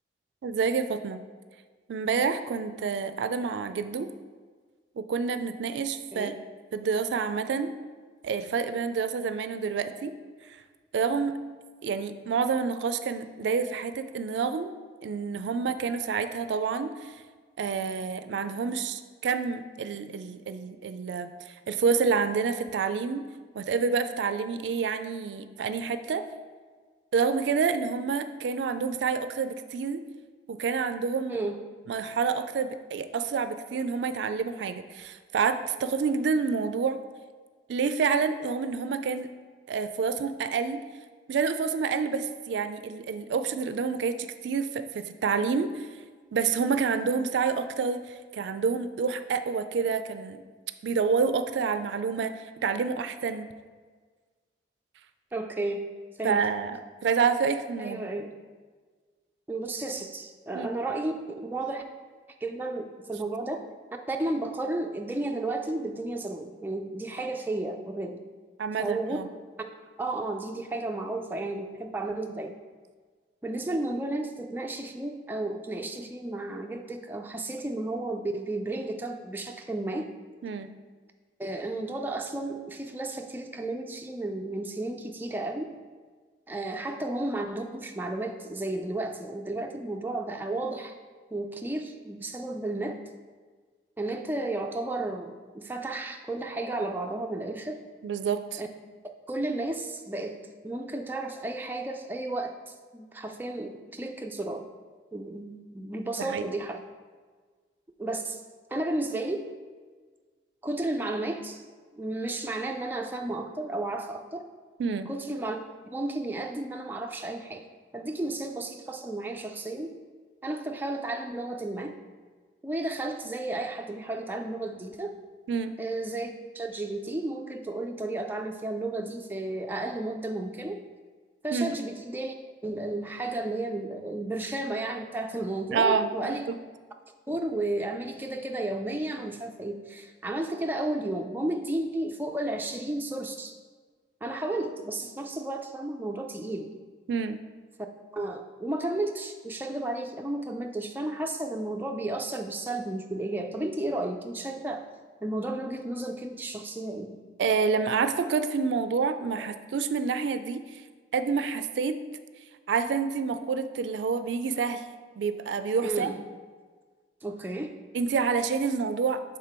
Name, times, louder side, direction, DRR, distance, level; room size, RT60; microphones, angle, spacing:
voice 1, 0.4-1.2 1.9-4.1 5.0-6.4 6.7-7.7 8.2-10.1 10.9-11.4 11.8-14.7 15.0-17.2 17.6-23.3 23.5-26.2 27.1-30.0 30.5-31.4 31.9-37.0 37.7-39.3 39.7-40.8 41.3-45.9 46.3-50.4 50.8-52.4 52.6-53.5 56.2-56.7 57.0-58.0 60.5-60.7 68.6-69.3 80.4-80.7 98.0-98.6 106.2-106.4 114.8-115.1 125.5-125.8 131.5-131.8 135.7-136.6 147.1-147.4 157.4-160.8 161.1-162.0 162.7-164.8 165.2-166.1 167.9-169.2, right 5 dB, 80° right, 10 dB, 0.3 m, -28 dB
voice 2, 31.3-31.6 55.3-55.9 56.2-56.4 57.8-58.3 59.5-61.8 62.4-63.6 64.1-68.2 68.8-69.2 70.0-72.5 73.4-80.1 81.4-85.7 86.5-90.9 91.3-93.0 94.0-97.8 98.6-98.7 99.3-100.4 100.6-104.6 105.1-106.8 108.0-108.4 108.7-109.5 110.6-111.6 111.9-114.5 115.1-115.6 115.9-117.6 117.9-119.9 120.4-121.9 122.6-125.1 125.8-126.3 126.5-130.8 131.4-132.3 132.6-136.5 137.3-143.5 144.2-146.7 148.1-154.8 155.2-157.2 159.4-159.5 165.8-166.2 167.2-167.7, right 2 dB, 10° right, 3 dB, 0.4 m, -33 dB
6.7 x 3.6 x 4.3 m, 1.5 s
head